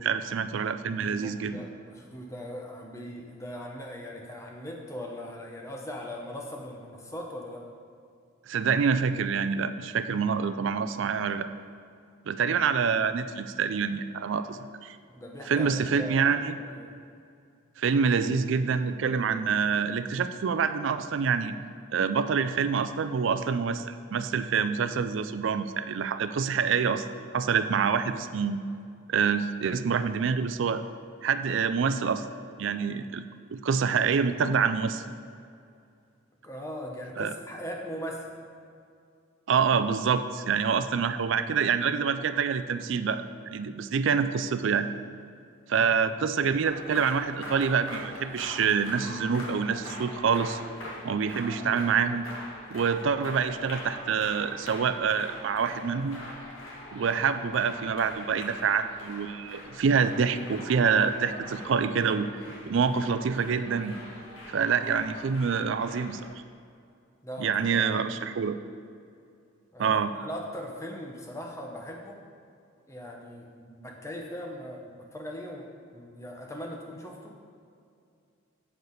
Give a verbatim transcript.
مش عارف سمعت ولا لا، فيلم لذيذ جدا. لا ما شفتوش ده. بي ده عن يعني كان على النت ولا يعني قصدي على منصة من المنصات ولا لا؟ صدقني ما فاكر يعني، لا مش فاكر من... طبعا منصة معينة ولا لا، بس تقريبا على نتفليكس تقريبا يعني على ما اتذكر. ده بيحكي فيلم، عن بس ايه فيلم ده يعني، ولا ايه؟ فيلم لذيذ جدا. بيتكلم عن آه، اللي اكتشفت فيما بعد ان اصلا يعني آه، بطل الفيلم اصلا هو اصلا ممثل مثل في مسلسل ذا سوبرانوس، يعني اللي ح- قصه حقيقيه اصلا حصلت مع واحد اسمه آه، اسمه راح من دماغي، بس هو حد آه، ممثل اصلا يعني. القصه حقيقيه متاخده عن ممثل. اه يعني قصة حياة ممثل. اه اه بالظبط، يعني هو اصلا راح وبعد كده يعني الراجل ده بعد كده اتجه للتمثيل بقى يعني، دي- بس دي كانت قصته يعني. فقصة جميلة بتتكلم عن واحد إيطالي بقى ما بيحبش الناس الزنوج أو الناس السود خالص، وما بيحبش يتعامل معاهم، واضطر بقى يشتغل تحت آه، سواق آه، مع واحد منهم، وحبه بقى فيما بعد وبقى يدافع عنه. وفيها ضحك وفيها ضحك تلقائي كده، ومواقف لطيفة جدا. فلا يعني فيلم عظيم بصراحة، ده يعني اتفرج عليه. أرشحه لك. انا انا اه اكتر فيلم بصراحة بحبه يعني بتكيف كده لما بتفرج عليه و- يعني اتمنى تكون شفته.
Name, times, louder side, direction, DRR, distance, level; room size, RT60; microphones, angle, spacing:
voice 1, 0.0-1.6 8.5-11.5 12.3-15.0 15.5-16.6 17.8-21.5 21.9-27.1 27.3-28.6 29.1-30.8 31.2-32.2 32.6-33.2 33.5-35.0 37.2-37.3 39.5-44.9 45.7-50.6 51.0-52.3 52.7-56.2 56.9-62.3 62.7-63.9 64.5-66.2 67.4-68.6 69.8-70.1, right 6 dB, 65° right, 11 dB, 0.4 m, -26 dB
voice 2, 0.9-7.6 15.1-16.9 36.4-38.3 45.7-46.0 67.2-68.1 69.7-72.2 72.9-77.4, equal, 15° left, 1 dB, 0.8 m, -40 dB
sound 1, 46.6-66.3, left 1 dB, 80° left, 1.7 m, -43 dB
8.0 x 6.7 x 4.1 m, 2.4 s
head